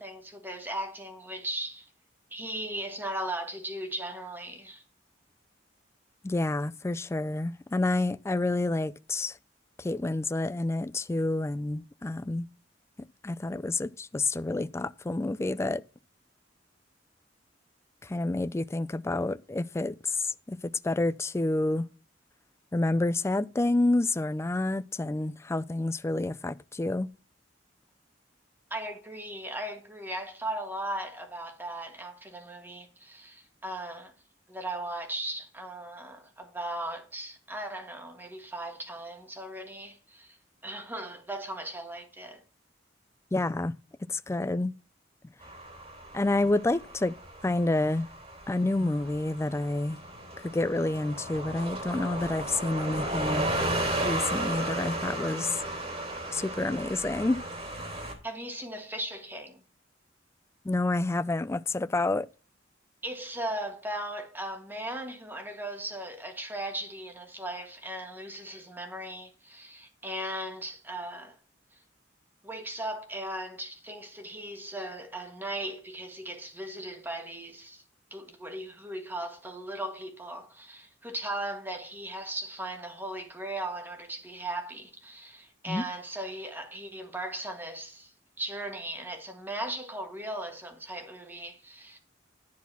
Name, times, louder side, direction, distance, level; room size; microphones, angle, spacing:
voice 1, 0.0-1.9 2.3-4.8 28.7-34.1 34.5-40.4 40.6-42.4 58.2-59.6 63.0-71.4 71.7-71.8 72.4-77.8 78.1-92.0, right 1 dB, 10° right, 1.5 m, -37 dB
voice 2, 6.2-9.4 9.8-12.5 13.2-15.8 18.0-20.6 20.8-21.8 22.7-27.1 43.3-43.7 44.1-44.7 46.1-47.1 47.4-48.1 48.5-50.0 50.5-53.5 54.0-55.6 56.3-57.4 60.6-62.3 85.7-85.8, left 2 dB, 15° left, 0.3 m, -28 dB
sound 1, 45.4-58.1, right 1 dB, 35° right, 2.9 m, -34 dB
10.5 x 4.1 x 5.7 m
head